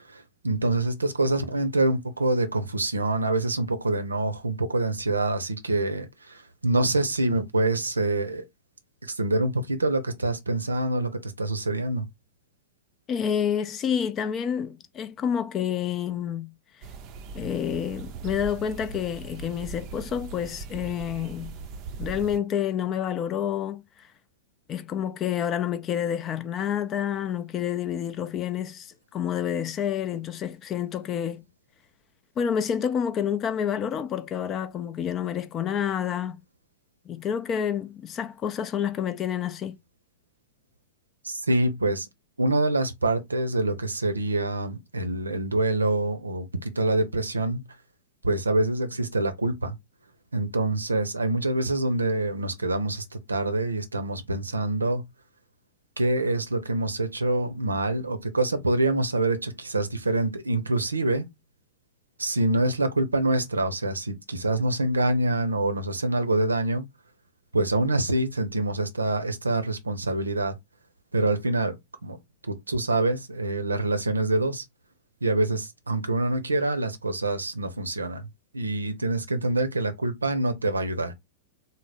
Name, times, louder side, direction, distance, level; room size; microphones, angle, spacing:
voice 1, 0.1-8.5 9.0-12.1 41.2-42.1 42.4-47.6 48.2-49.7 50.3-55.1 56.0-61.3 62.2-66.8 67.5-70.5 71.1-72.2 72.4-74.6 75.2-78.3 78.5-81.1, right 2 dB, 80° right, 0.7 m, -26 dB
voice 2, 13.1-16.5 17.3-21.6 22.0-24.1 24.7-31.4 32.4-36.4 37.1-39.7, left 8 dB, 25° left, 0.4 m, -29 dB
sound 1, 16.8-22.4, right 5 dB, 35° right, 0.5 m, -39 dB
3.4 x 2.0 x 4.1 m
figure-of-eight pair, 100°, 0 cm